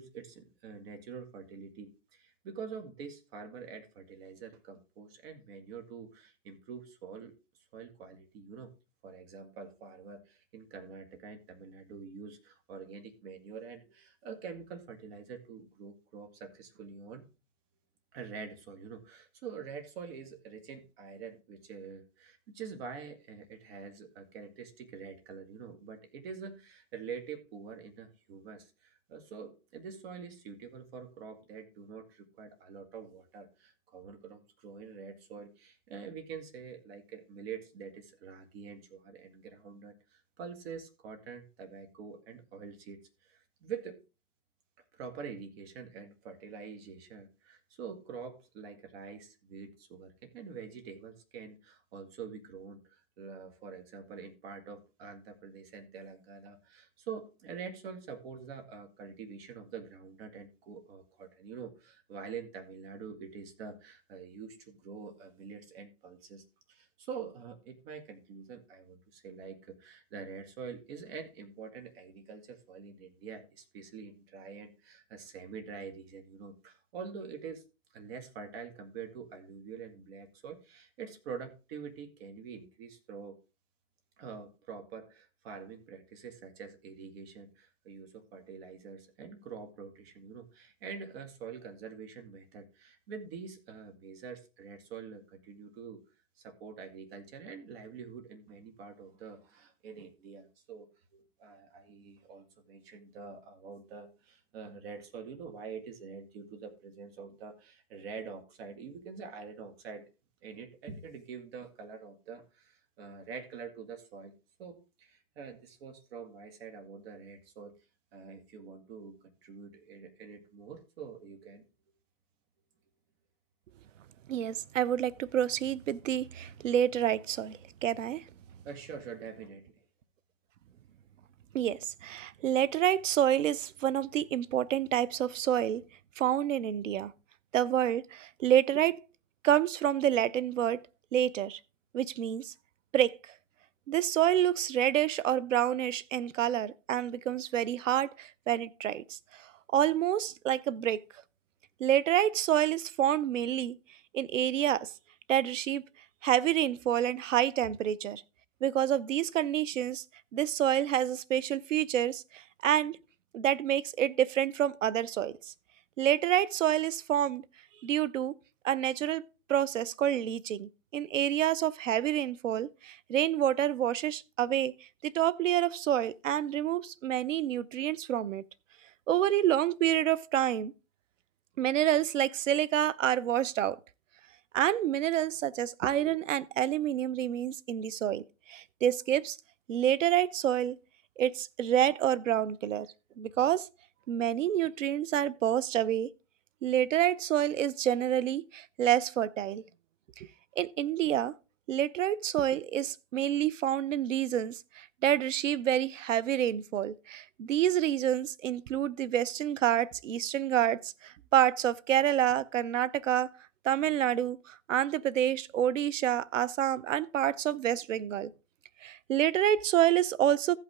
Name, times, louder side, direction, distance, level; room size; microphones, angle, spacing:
voice 1, 0.0-7.3 7.7-8.7 9.0-17.3 18.1-44.0 44.9-77.6 77.9-83.4 84.2-96.0 96.4-110.1 110.4-114.3 114.6-117.7 118.1-121.6 126.4-126.5 128.6-129.8 157.6-157.7, right 6 dB, 55° right, 2.2 m, -46 dB
voice 2, 124.3-128.2 131.5-135.8 136.2-137.1 137.5-139.0 139.4-140.8 141.1-141.6 141.9-142.5 142.9-143.1 143.9-151.0 151.8-153.8 154.1-154.9 155.3-155.8 156.2-158.2 158.6-160.0 160.3-163.0 163.3-165.5 166.0-167.4 167.8-168.3 168.6-169.2 169.5-174.7 175.0-178.4 179.1-180.7 181.6-183.8 184.5-188.2 188.5-189.4 189.7-190.8 191.2-192.9 193.2-193.7 194.1-196.1 196.6-199.6 200.2-200.3 200.6-201.3 201.7-213.4 213.6-218.3 218.8-220.6, right 11 dB, 85° right, 0.7 m, -28 dB
14.5 x 5.7 x 3.6 m
hypercardioid pair, 140°, 37 cm